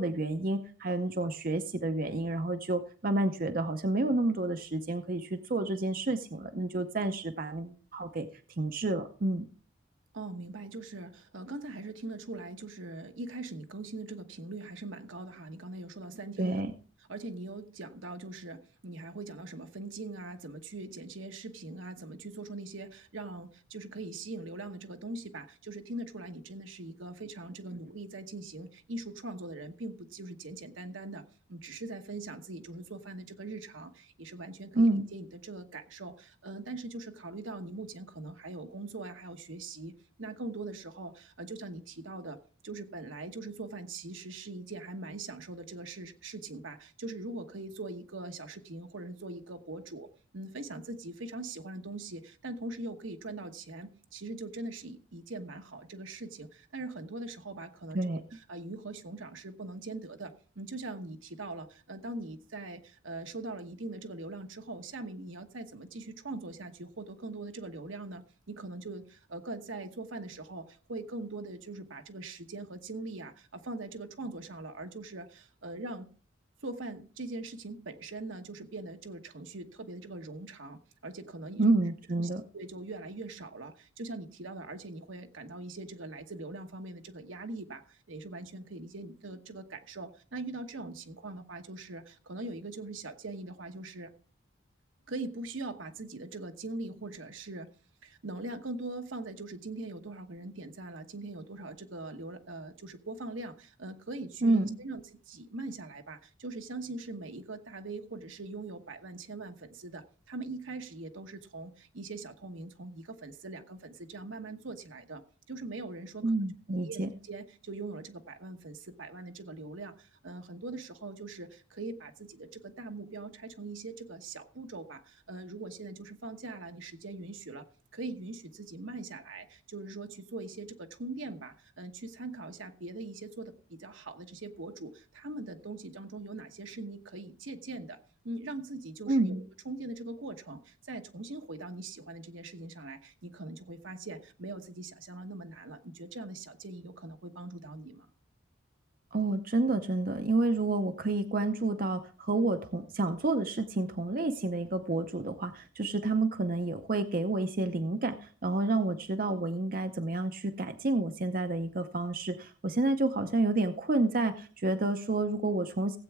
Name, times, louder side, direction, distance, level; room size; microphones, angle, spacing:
voice 1, 0.0-8.3 8.6-9.5 16.4-16.7 34.7-35.0 57.9-58.2 81.6-82.4 104.4-104.7 116.2-117.1 139.1-139.4 149.1-166.0, right 2 dB, 45° right, 0.6 m, -29 dB
voice 2, 10.1-16.6 17.1-31.2 31.5-39.9 40.2-42.4 42.6-76.1 76.6-81.6 82.1-94.1 95.1-97.7 98.0-116.4 116.8-127.7 127.9-138.0 138.2-148.1, right 2 dB, 80° right, 1.2 m, -42 dB
16.5 x 8.3 x 3.5 m
head